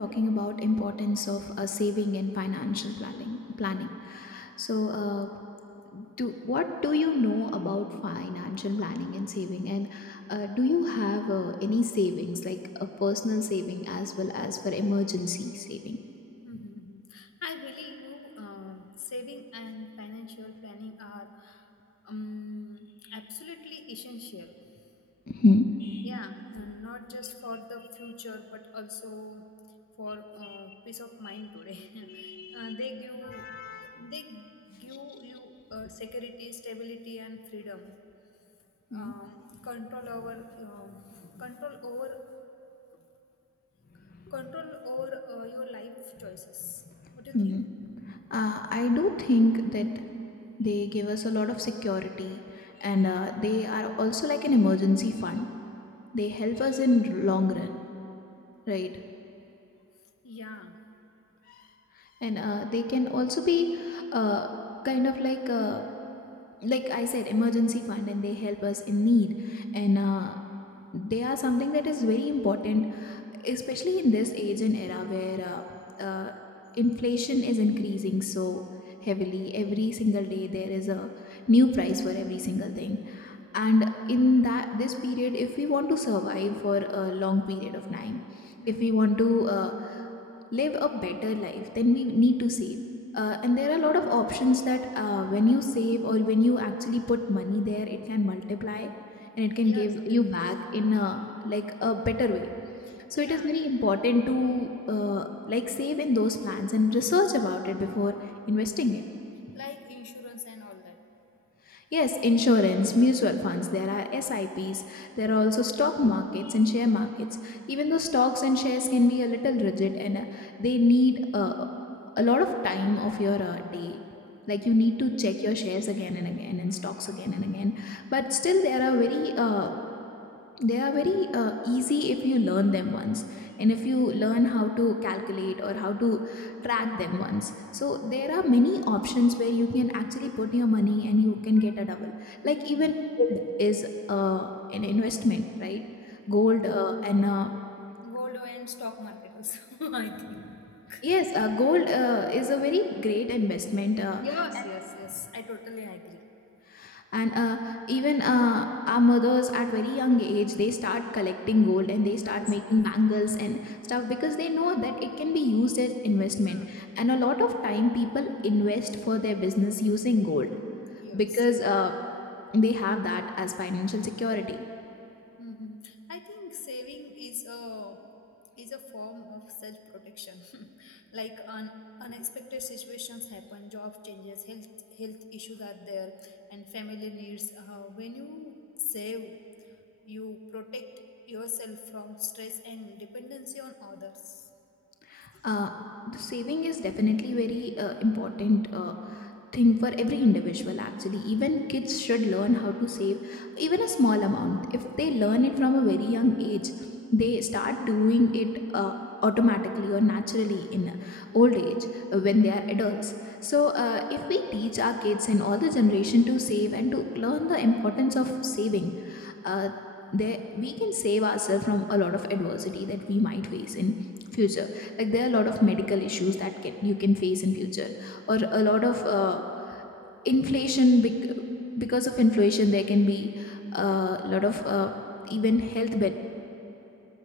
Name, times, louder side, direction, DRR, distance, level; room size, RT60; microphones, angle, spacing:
voice 1, 0.0-5.3 5.9-16.0 25.3-26.1 31.2-31.4 32.1-32.7 33.4-34.0 38.9-39.1 47.3-47.6 48.1-49.9 50.6-55.5 56.1-57.7 58.7-58.9 62.2-64.5 64.8-65.8 66.6-70.3 70.9-75.6 76.0-76.3 76.8-78.6 79.0-88.2 88.7-90.0 90.5-92.8 93.1-98.9 99.4-102.5 103.1-108.2 108.5-109.0 111.7-121.5 122.2-124.0 124.5-129.7 130.6-142.9 143.2-145.8 146.3-147.5 151.0-154.2 156.7-170.5 171.1-171.9 172.5-174.6 195.1-195.7 196.1-206.7 207.1-209.0 209.2-219.7 220.1-223.9 224.3-229.8 230.2-231.4 231.8-234.9 235.3-236.1, left 3 dB, 45° left, 8 dB, 0.5 m, -26 dB
voice 2, 16.4-21.6 22.0-24.7 26.0-29.5 30.0-33.5 34.0-38.0 38.9-42.2 44.3-46.8 47.1-47.6 60.2-60.8 88.6-89.1 93.6-93.7 99.6-100.4 102.9-103.5 109.5-111.0 125.2-125.5 142.4-142.9 146.4-146.5 148.0-151.1 154.2-156.2 162.1-162.5 166.3-166.7 171.0-171.2 175.4-178.1 178.6-181.7 182.0-188.5 188.9-189.4 190.1-190.9 191.3-194.4 195.3-195.4, left 4 dB, 85° left, 8 dB, 0.7 m, -40 dB
19.0 x 8.1 x 6.4 m, 3.0 s
head